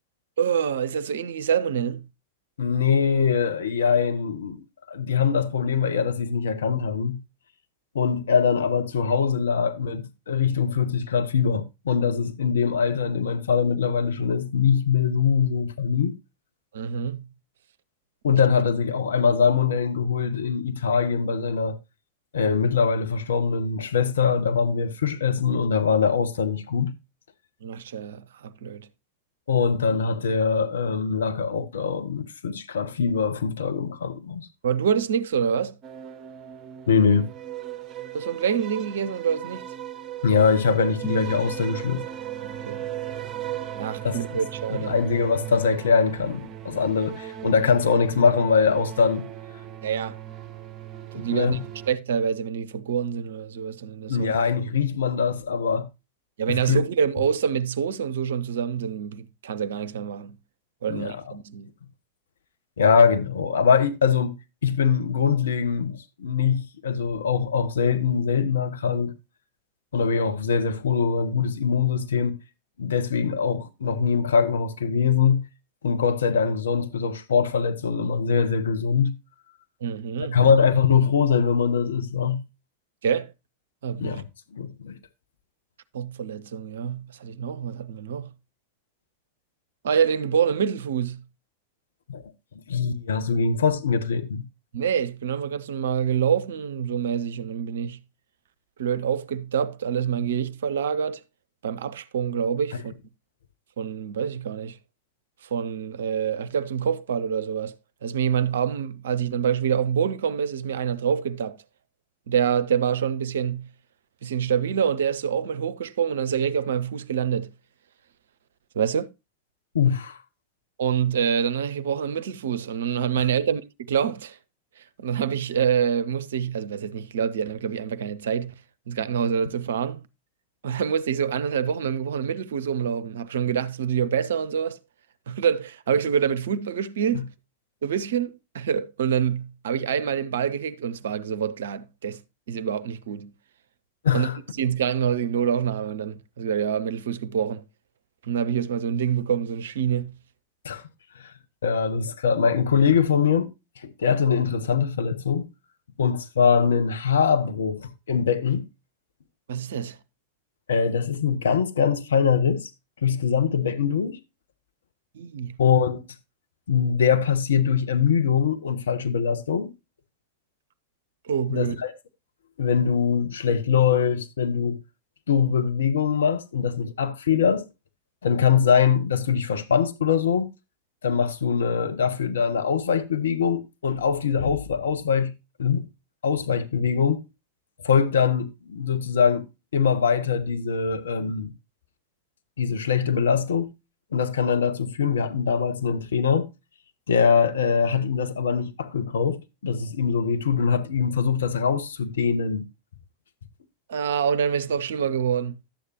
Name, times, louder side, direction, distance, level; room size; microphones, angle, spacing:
voice 1, 0.4-2.1 16.7-17.3 27.6-28.9 34.6-35.8 38.1-39.6 42.4-42.9 43.7-44.9 49.8-50.2 51.1-51.6 51.9-54.3 56.4-60.4 60.8-61.7 79.8-80.4 83.0-83.3 83.8-84.2 85.9-88.3 89.8-91.2 94.7-98.0 98.8-101.2 101.6-102.9 103.8-104.8 105.4-107.7 108.0-111.6 112.3-113.7 114.2-117.5 118.8-119.1 120.8-124.4 125.0-128.5 128.9-130.0 130.6-134.8 135.3-137.3 137.8-142.2 142.5-143.3 144.1-144.3 144.6-147.6 148.2-150.1 159.5-160.0 165.1-165.6 171.2-171.8 203.9-205.6, right 8 dB, 60° right, 0.5 m, -26 dB
voice 2, 2.6-7.2 7.9-16.1 18.2-21.8 22.3-26.9 29.5-34.5 36.9-37.3 40.2-42.0 44.0-44.2 44.7-49.3 51.1-51.6 54.1-55.9 56.5-56.8 60.9-61.2 62.8-64.4 64.6-69.1 69.9-72.4 72.8-75.5 75.8-79.2 80.2-82.4 84.0-84.2 84.5-85.0 92.1-92.2 92.7-94.4 119.7-120.2 137.1-137.2 144.0-144.4 150.6-150.8 151.6-153.5 153.8-155.5 156.0-158.6 160.7-162.7 163.0-164.2 165.6-166.0 166.7-169.7 171.5-171.9 172.6-174.8 175.3-177.7 178.2-180.5 181.0-185.3 185.6-185.8 186.2-187.2 187.8-189.5 189.7-191.5 192.6-193.7 194.1-196.5 197.1-202.6, left 6 dB, 65° left, 0.9 m, -22 dB
sound 1, 35.8-51.9, right 10 dB, 30° right, 0.7 m, -37 dB
11.5 x 8.1 x 2.9 m
figure-of-eight pair, 90°, 0 cm